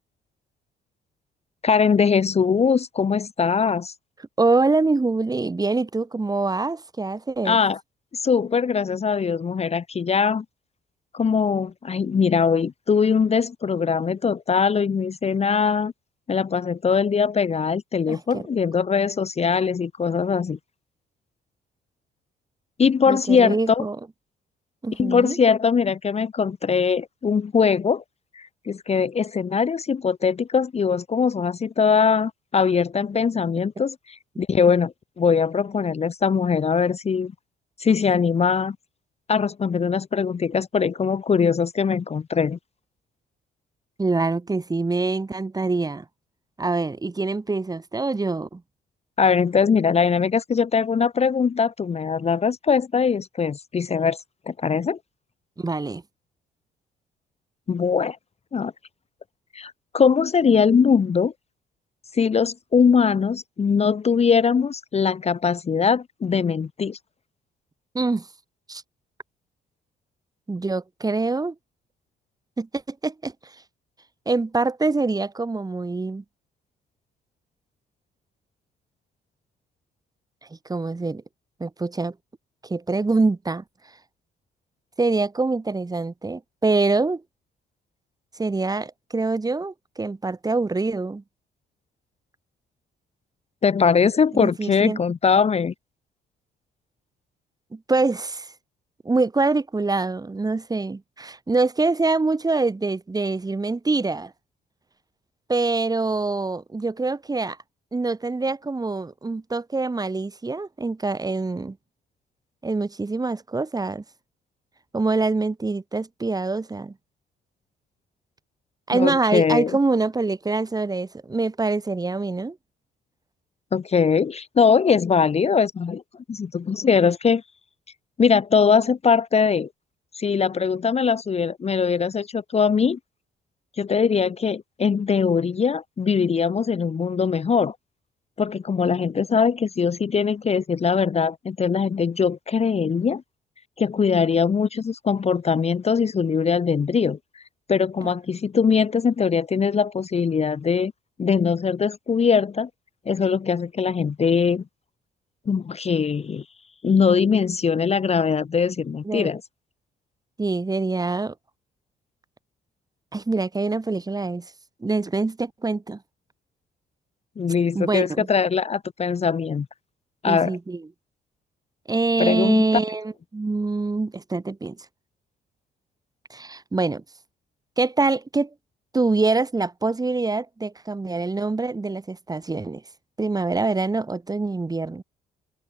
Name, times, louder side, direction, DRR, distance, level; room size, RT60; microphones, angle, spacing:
voice 1, 1.6-3.9 7.4-7.8 8.1-10.4 11.1-15.9 16.3-20.6 22.8-23.8 25.0-28.0 28.3-37.3 37.8-38.8 39.3-42.6 49.2-54.2 54.5-55.0 57.7-58.2 58.5-58.7 59.5-61.3 62.1-67.0 93.6-95.7 118.9-119.7 123.7-126.0 126.3-127.4 128.2-129.7 130.1-133.0 133.8-137.7 138.4-143.2 143.8-147.2 147.7-150.9 151.2-152.7 153.1-154.6 155.5-156.4 156.8-159.4 167.4-169.7 170.2-170.6 172.2-172.6, left 6 dB, 35° left, 1.0 m, -21 dB
voice 2, 4.4-7.6 18.1-18.4 23.1-24.0 24.8-25.4 44.0-46.0 46.6-48.6 55.6-56.0 67.9-68.3 68.7-68.8 70.5-71.6 72.6-73.3 74.3-76.2 80.7-81.2 81.6-82.1 82.7-83.6 85.0-87.2 88.4-91.2 94.3-95.0 97.7-98.5 99.0-104.3 105.5-107.6 107.9-111.8 112.6-114.0 114.9-116.9 118.9-122.6 148.0-148.1 159.0-159.3 160.4-161.3 163.1-164.5 164.8-166.0 167.7-168.3 170.3-170.8 171.9-174.8 176.3-177.0 177.8-178.5 178.9-182.8 183.2-185.0, right 3 dB, 20° right, 1.9 m, -24 dB
open air
supercardioid pair, 75°, 18 cm